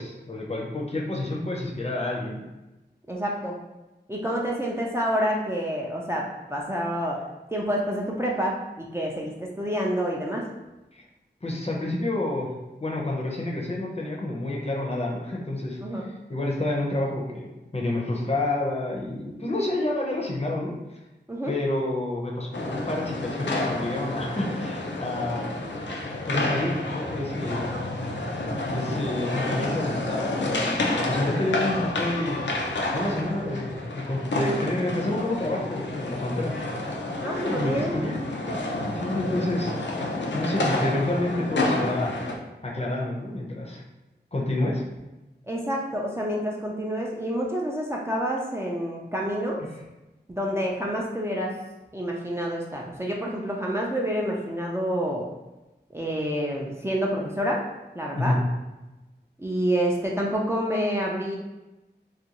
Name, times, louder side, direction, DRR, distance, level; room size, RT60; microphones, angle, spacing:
voice 1, 0.0-2.4 10.9-11.0 11.4-12.5 12.8-15.8 16.3-20.7 21.5-25.5 26.3-27.7 28.7-32.4 32.9-36.5 37.2-42.3 42.6-43.8 44.3-44.8 58.1-58.4, left 1 dB, 35° left, -2 dB, 0.6 m, -29 dB
voice 2, 3.1-3.6 4.1-7.2 7.5-10.5 15.8-16.1 21.3-21.5 30.7-30.8 37.2-38.0 45.5-49.6 50.3-51.6 51.9-55.3 55.9-57.6 57.9-58.4 59.4-61.4, equal, 15° right, -2 dB, 0.4 m, -28 dB
sound 1, 22.5-42.4, left 2 dB, 80° left, 0.4 m, -29 dB
2.5 x 2.2 x 2.8 m, 1.0 s
wide cardioid pair, 50°, 18 cm